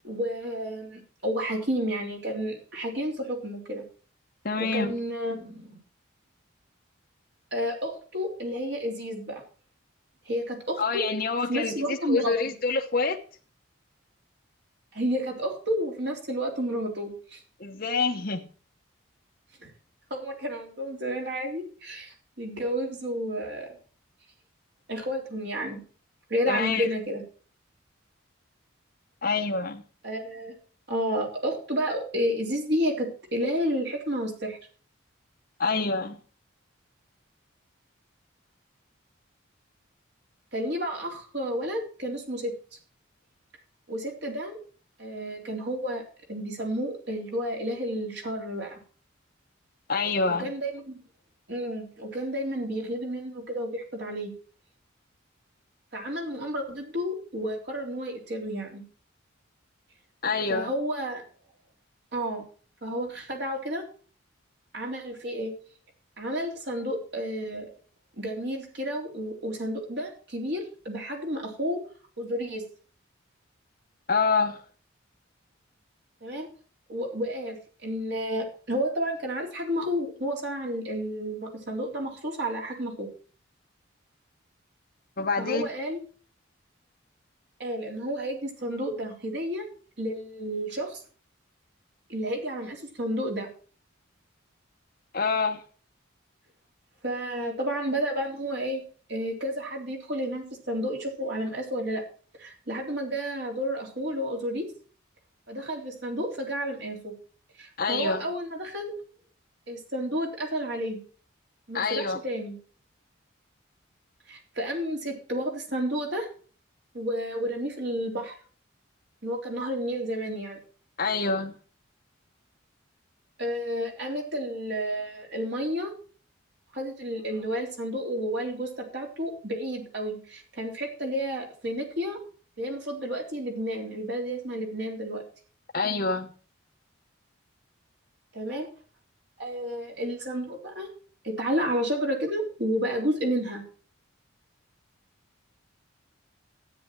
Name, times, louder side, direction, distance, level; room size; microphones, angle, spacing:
voice 1, 0.0-3.8 4.6-5.8 7.5-9.4 10.3-11.1 11.5-12.5 14.9-17.4 19.6-19.7 20.1-23.7 24.9-25.8 26.3-27.2 30.0-30.5 30.9-34.6 40.5-42.5 43.9-44.6 45.0-46.0 46.3-48.8 50.4-51.0 51.5-54.3 55.9-58.8 60.5-61.2 62.1-62.4 62.8-63.8 64.7-65.5 66.2-67.7 68.2-71.8 72.2-72.6 76.2-76.5 76.9-83.1 85.4-86.0 87.6-89.6 90.0-91.0 92.1-93.5 97.0-98.8 99.1-102.0 102.4-104.7 105.5-107.1 107.6-108.9 109.7-111.0 111.7-112.6 114.3-116.3 116.9-118.4 119.2-120.6 123.4-125.9 126.7-132.2 132.6-135.2 138.3-138.7 139.4-140.9 141.2-143.6, equal, 55° right, 3.7 m, -31 dB
voice 2, 4.4-4.9 10.8-13.2 17.6-18.4 26.5-26.9 29.2-29.8 35.6-36.2 49.9-50.5 60.2-60.7 74.1-74.6 85.2-85.6 95.1-95.6 107.8-108.2 111.7-112.2 121.0-121.6 135.7-136.3, left 4 dB, 45° left, 1.0 m, -26 dB
13.0 x 9.4 x 4.6 m
head